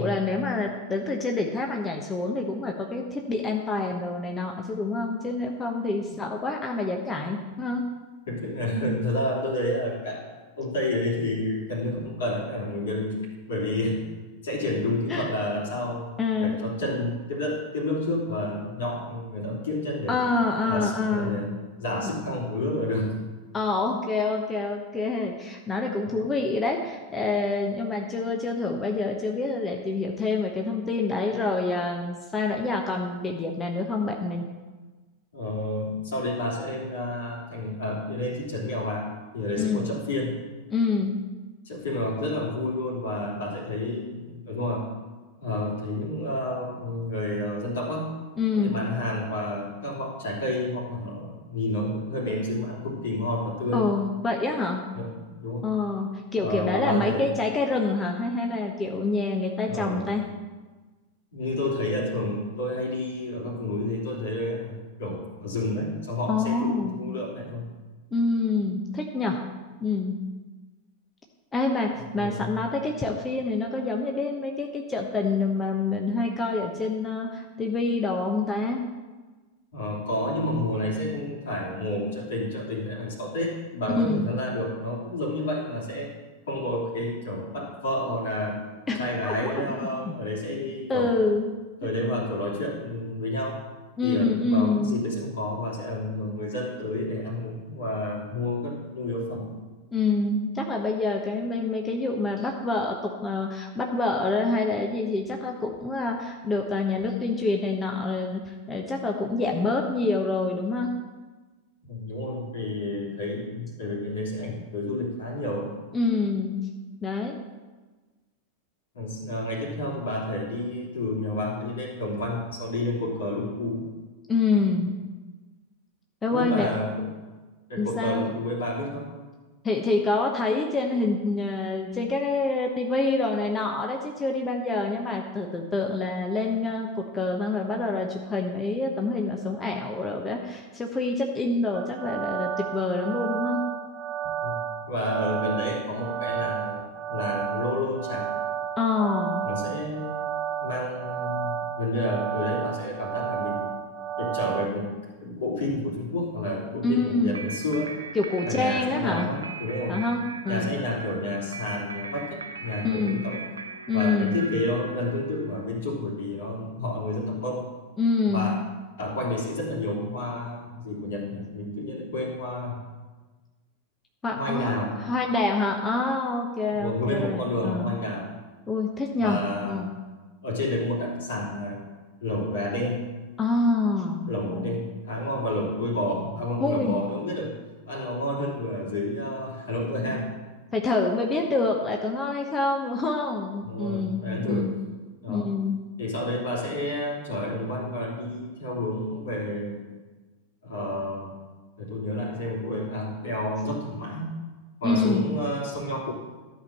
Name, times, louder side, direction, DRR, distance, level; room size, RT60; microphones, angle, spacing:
voice 1, 0.0-7.8 15.1-15.3 16.2-16.6 20.1-21.5 22.0-22.1 23.5-34.5 39.6-39.9 40.7-41.1 48.4-48.9 53.7-54.8 55.6-60.2 66.3-67.0 68.1-69.4 69.8-70.2 71.5-78.8 83.9-84.3 88.9-89.7 90.0-90.2 90.9-91.6 94.0-95.0 99.9-110.9 115.9-116.7 117.0-117.4 124.3-124.9 126.2-126.7 127.8-128.3 129.6-143.6 148.8-149.5 156.8-157.4 158.1-159.3 159.9-160.8 162.8-163.3 163.9-164.4 168.0-168.5 174.2-174.7 175.0-177.9 178.7-179.9 183.4-184.8 186.6-187.0 190.7-194.7 195.3-195.9 204.8-205.3, left 3 dB, 15° left, 1 dB, 1.1 m, -27 dB
voice 2, 8.3-10.2 10.6-13.2 13.5-14.0 14.4-16.1 16.4-20.2 20.6-21.5 21.8-23.1 26.0-26.3 35.3-40.4 41.6-44.9 45.4-48.1 48.5-53.9 54.9-55.7 56.4-57.3 59.7-60.2 61.3-67.7 72.1-72.5 79.7-86.1 86.5-88.6 89.0-91.1 91.8-93.6 94.0-99.5 111.8-115.8 118.9-123.9 126.3-127.1 127.7-129.1 144.4-144.6 144.8-148.3 149.4-150.1 150.6-153.7 154.2-158.0 158.4-160.0 160.5-163.4 163.9-167.7 168.3-168.5 169.0-172.8 174.4-175.0 176.8-178.3 179.2-179.9 180.4-181.9 182.2-183.1 184.3-187.6 187.8-190.3 193.6-194.7 195.2-195.5 196.0-199.8 200.6-201.3 201.8-204.3 204.8-206.1, left 1 dB, 60° left, -2 dB, 3.2 m, -30 dB
sound 1, 141.7-154.7, right 9 dB, 25° right, 0.6 m, -32 dB
sound 2, 157.3-165.6, right 4 dB, 75° right, 0.7 m, -39 dB
12.5 x 5.3 x 7.3 m, 1.3 s
figure-of-eight pair, 90°, 0 cm